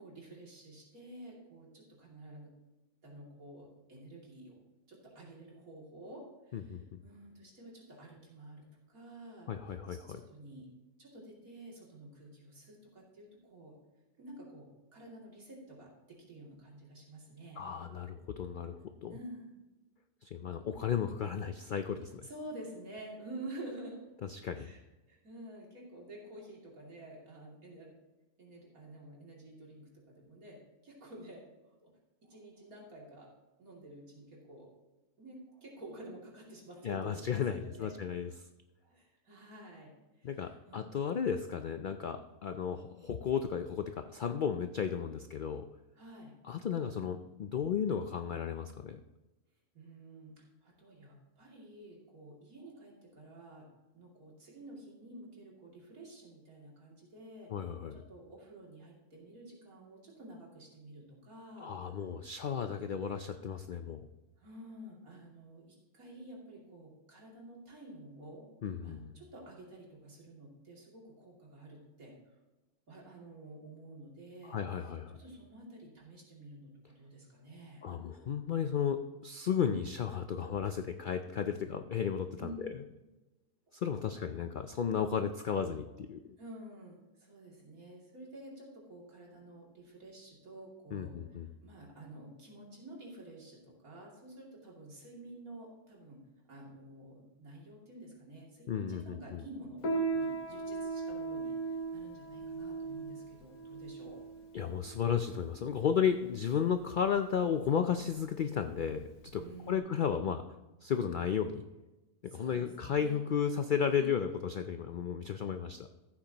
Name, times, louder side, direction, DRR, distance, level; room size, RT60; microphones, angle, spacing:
voice 1, 0.0-2.5 3.0-4.6 4.9-10.7 11.0-13.8 14.2-17.7 18.5-18.7 19.1-19.5 22.2-24.0 24.5-24.8 25.1-27.9 28.4-31.5 31.8-31.9 32.2-33.3 33.6-34.7 35.2-37.9 38.8-39.9 40.2-40.9 45.9-46.3 49.7-53.7 53.9-57.5 57.9-61.8 64.4-68.5 68.8-72.4 72.9-77.8 82.4-82.8 84.1-84.3 86.4-91.2 91.6-96.2 96.5-99.8 100.1-104.2 109.4-109.9 112.3-113.2 114.0-114.1, right 1 dB, 85° right, -3 dB, 3.1 m, -50 dB
voice 2, 6.5-7.0 9.5-10.2 17.6-19.2 20.2-22.2 24.3-24.7 36.8-38.3 40.2-45.7 46.4-49.0 57.5-58.0 61.6-64.1 68.6-69.1 74.5-75.2 77.8-82.7 83.7-86.2 90.9-91.5 98.7-99.4 104.5-109.4 109.7-110.4 110.8-111.6 112.2-115.9, left 7 dB, 70° left, 8 dB, 0.4 m, -34 dB
Piano, 99.8-109.8, right 4 dB, 85° left, 1.6 m, -38 dB
14.5 x 8.7 x 2.9 m, 1.1 s
omnidirectional pair, 1.5 m